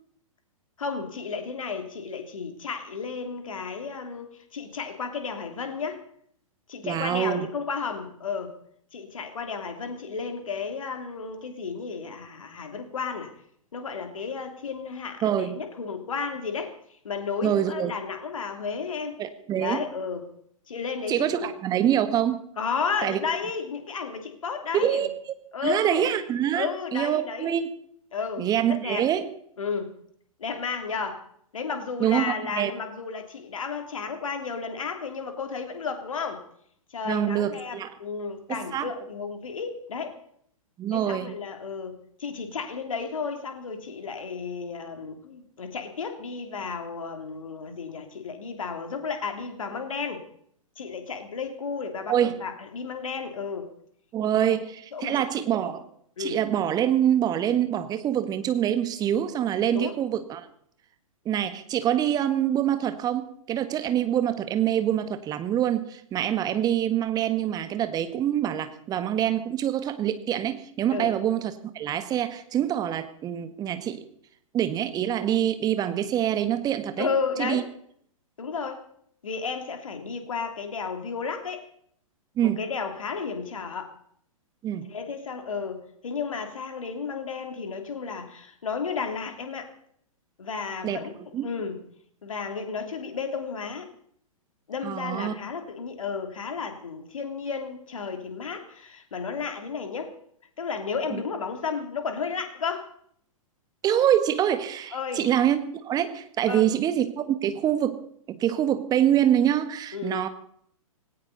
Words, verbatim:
Không, chị lại thế này, chị lại chỉ chạy lên cái um, chị chạy qua cái đèo Hải Vân nhá. Chị chạy qua đèo thì Wow. không qua hầm. Ờ, chị chạy qua đèo Hải Vân, chị lên cái um, cái gì nhỉ? À, Hải Vân Quan à? Nó gọi là cái uh, thiên hạ đệ Rồi, nhất hùng quan gì đấy, mà nối rồi giữa rồi. Đà Nẵng và Huế em. Đấy, Thế ừ. Chị lên đấy chị có chị chụp ảnh ở đấy nhiều không? có Tại vì đấy những cái ảnh mà chị post Ý, đấy. à Ừ, đấy à, ừ yêu đấy đấy. ơi, Ừ, rất ghen đẹp. thế, Ừ, đẹp mà nhờ. Đấy, mặc dù đúng là không? là Đẹp, mặc dù là chị đã tráng qua nhiều lần áp rồi nhưng mà cô thấy vẫn được đúng không? Trời lòng nắng được đẹp, lạ, ừ, xuất cảnh sắc, tượng thì hùng vĩ đấy. đúng Thế xong rồi rồi. là ừ, chị chỉ chạy lên đấy thôi, xong rồi chị lại ờm, chạy tiếp đi vào ờm, gì nhỉ? Chị lại đi vào dốc lại à đi vào Măng Đen. Chị lại chạy Pleiku để vào Ôi, vào đi Măng Đen. Ừ, ôi, chỗ thế là chị bỏ chị ừ, là bỏ lên bỏ lên bỏ cái khu vực miền Trung đấy một xíu, xong là lên cái đúng. khu vực ờ, này. Chị có đi um, Buôn Ma Thuột không? Cái đợt trước em đi Buôn Ma Thuột em mê Buôn Ma Thuột lắm luôn. Mà em bảo em đi Măng Đen, nhưng mà cái đợt đấy cũng bảo là vào Măng Đen cũng chưa có thuận li- tiện đấy. Nếu mà bay vào Ừ, Buôn Ma Thuột phải lái xe, chứng tỏ là ừ, nhà chị đỉnh ấy, ý là đi đi bằng cái xe đấy nó tiện thật đấy. ừ Chứ đấy, đi đúng rồi. Vì em sẽ phải đi qua cái đèo Violac ấy, ừ, một cái đèo khá là hiểm trở. ừ, Thế thế xong ừ, thế nhưng mà sang đến Măng Đen thì nói chung là nó như Đà Lạt em ạ. Và đẹp vẫn lắm. ừ, và người- nó chưa bị bê tông hóa, đâm ra là Ờ, khá là tự nhiên, ờ khá là thiên nhiên, trời thì mát, mà nó lạ thế này nhá. Tức là nếu em đứng vào bóng râm nó còn hơi lạnh cơ. eo ơi chị ơi, Ơi, chị làm em sợ đấy. Tại vì chị vâng, biết gì không, cái khu vực cái khu vực Tây Nguyên này nhá, ừ, nó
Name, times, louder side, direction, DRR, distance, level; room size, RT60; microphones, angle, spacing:
voice 1, 0.8-6.0 6.7-8.5 8.9-13.3 13.7-16.7 17.0-19.2 19.6-20.2 20.7-21.5 22.6-25.1 25.5-26.1 26.5-27.5 28.1-29.1 29.6-29.9 30.4-31.3 31.5-36.4 36.9-40.2 40.9-50.2 50.8-53.7 54.4-54.6 54.9-55.7 56.2-56.4 59.7-59.9 70.9-71.2 77.0-77.6 78.4-78.8 79.2-81.6 82.4-83.9 84.9-89.7 90.4-91.1 91.4-91.8 92.2-93.9 94.7-100.1 100.6-102.9 104.9-105.3 106.5-106.7 109.9-110.3, left 5 dB, 65° left, 6 dB, 3.1 m, -33 dB
voice 2, 6.8-7.5 15.2-15.6 17.4-17.9 19.2-19.9 21.1-22.4 23.0-23.2 24.7-25.1 25.6-27.7 28.4-29.2 32.0-32.7 37.0-37.9 38.5-38.9 40.8-41.3 52.1-52.3 54.1-55.8 56.2-60.5 61.2-74.0 74.5-77.1 77.4-77.6 82.4-82.6 84.6-84.9 90.8-91.0 91.3-91.5 94.8-95.3 101.1-101.2 103.8-108.0 108.3-110.3, right 10 dB, 20° right, 10 dB, 1.6 m, -25 dB
19.0 x 18.0 x 4.1 m, 0.65 s
figure-of-eight pair, 110°, 18 cm